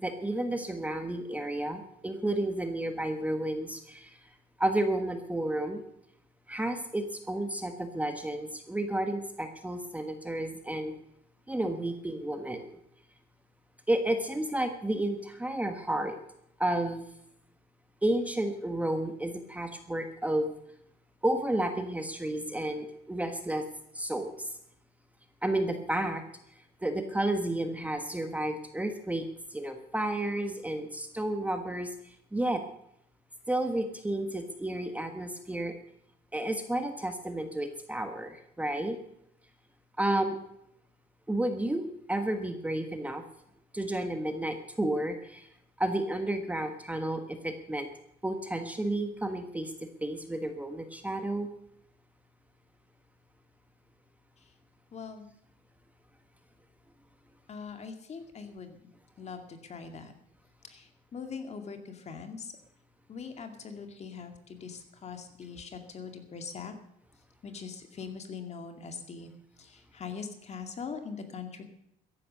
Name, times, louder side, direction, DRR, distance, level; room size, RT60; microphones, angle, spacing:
voice 1, 0.0-4.2 4.6-5.8 6.5-10.9 11.5-12.8 13.9-16.2 16.6-17.0 18.0-20.5 21.2-23.6 23.9-24.6 25.4-26.2 26.8-32.6 33.5-35.7 36.3-39.0 40.0-40.4 41.3-41.8 42.1-43.2 43.7-45.5 45.8-47.9 48.2-49.7 50.0-51.5, right 1 dB, 10° right, 7 dB, 1.3 m, -31 dB
voice 2, 54.9-55.3 57.5-58.8 59.2-60.1 60.6-62.5 63.1-66.7 67.4-69.3 69.6-71.6, left 5 dB, 40° left, 6 dB, 2.3 m, -42 dB
14.0 x 11.0 x 6.7 m, 0.75 s
cardioid pair, 110°, 17 cm